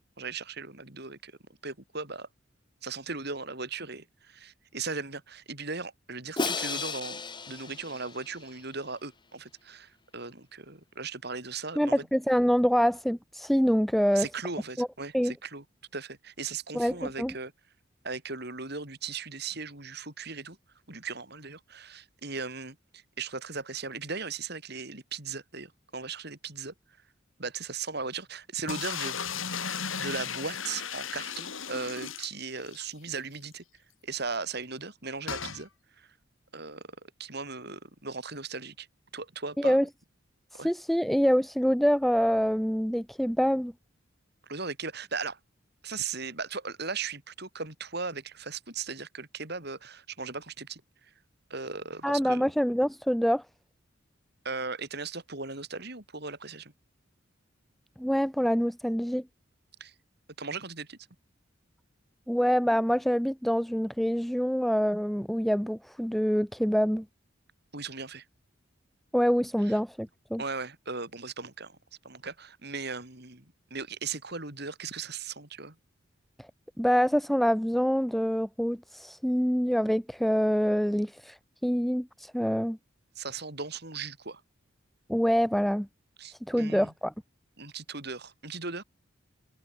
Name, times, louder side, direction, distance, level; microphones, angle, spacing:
voice 1, 0.2-1.4 1.6-2.3 2.8-7.2 7.5-12.1 14.1-15.6 15.9-17.5 18.0-20.6 20.9-26.7 27.4-29.2 30.0-33.6 34.0-35.7 36.0-36.1 36.5-36.8 37.2-38.9 39.1-39.9 40.6-40.7 44.5-45.4 45.8-51.1 51.5-52.4 54.4-56.7 59.8-59.9 60.4-61.0 67.7-68.2 69.6-69.8 70.4-71.8 72.0-75.8 83.2-84.4 86.2-86.9 87.6-88.8, right 4 dB, 55° right, 5.4 m, -37 dB
Crash cymbal, 6.4-8.6, left 4 dB, 25° left, 1.9 m, -34 dB
voice 2, 11.8-14.3 14.8-14.9 15.1-15.3 16.7-17.3 39.6-39.9 40.5-43.7 52.0-53.4 58.0-59.2 62.3-67.0 69.1-70.4 76.8-82.8 85.1-85.9 86.5-87.1, equal, ahead, 0.5 m, -26 dB
sound 1, 28.7-32.9 33.2-33.3 33.5-33.6 35.3-35.6, left 7 dB, 90° left, 6.6 m, -35 dB
head